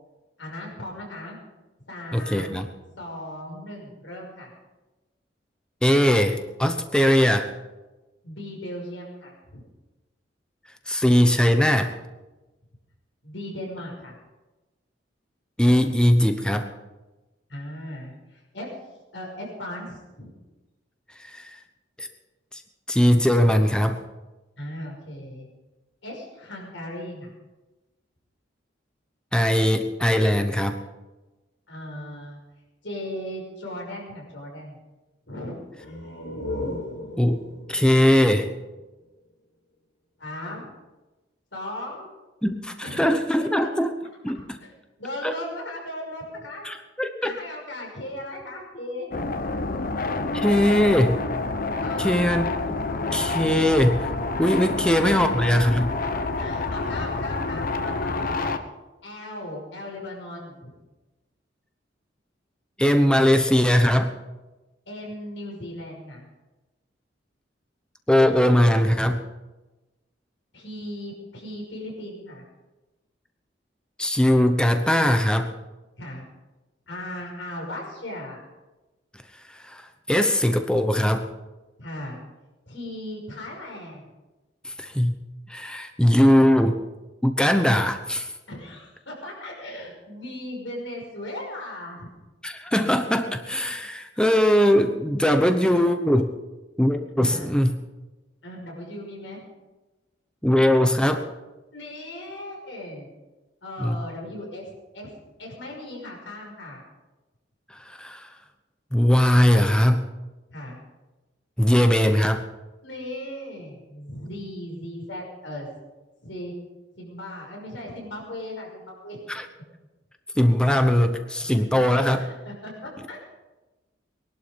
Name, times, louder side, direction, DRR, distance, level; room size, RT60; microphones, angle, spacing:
voice 1, 0.4-1.4 1.9-2.6 2.9-4.5 8.2-9.6 13.2-14.1 17.5-18.7 19.1-20.3 24.6-25.5 26.0-27.3 31.7-32.4 32.8-34.8 35.3-35.6 40.2-40.7 41.5-42.1 42.8-43.1 43.4-43.7 44.6-44.7 45.0-46.7 47.2-49.2 51.8-52.2 54.7-54.8 55.1-55.2 56.3-58.5 59.0-60.8 64.9-66.3 70.5-72.4 76.0-76.2 76.9-78.4 81.8-82.2 82.7-84.0 88.5-92.1 97.2-97.5 98.4-99.4 101.7-103.1 103.6-104.6 104.9-105.1 105.4-106.8 110.5-110.8 112.8-115.7 116.2-116.5 116.9-119.2 122.1-123.2, left 1 dB, 90° left, -1 dB, 5.8 m, -37 dB
voice 2, 2.1-2.7 5.8-7.5 10.9-11.9 15.6-16.7 21.2-21.6 22.0-22.1 22.9-24.0 29.3-30.8 36.7-36.8 37.2-37.4 37.7-38.5 42.4-43.9 44.2-44.4 45.2-45.3 46.6-47.3 50.3-51.2 52.0-52.8 53.1-54.1 54.4-55.9 62.8-64.1 68.1-69.2 74.0-75.5 79.5-81.3 84.6-85.1 85.5-86.8 87.2-88.3 92.4-96.3 96.8-97.7 100.4-101.2 103.8-104.0 107.7-108.3 108.9-110.1 111.6-112.4 119.3-119.4 120.4-122.2, equal, 5° left, 6 dB, 0.9 m, -20 dB
sound 1, 35.7-39.3, left 1 dB, 65° left, 2.2 m, -36 dB
sound 2, 49.1-58.6, left 3 dB, 50° left, 1.0 m, -28 dB
20.5 x 11.5 x 5.3 m, 1.1 s
head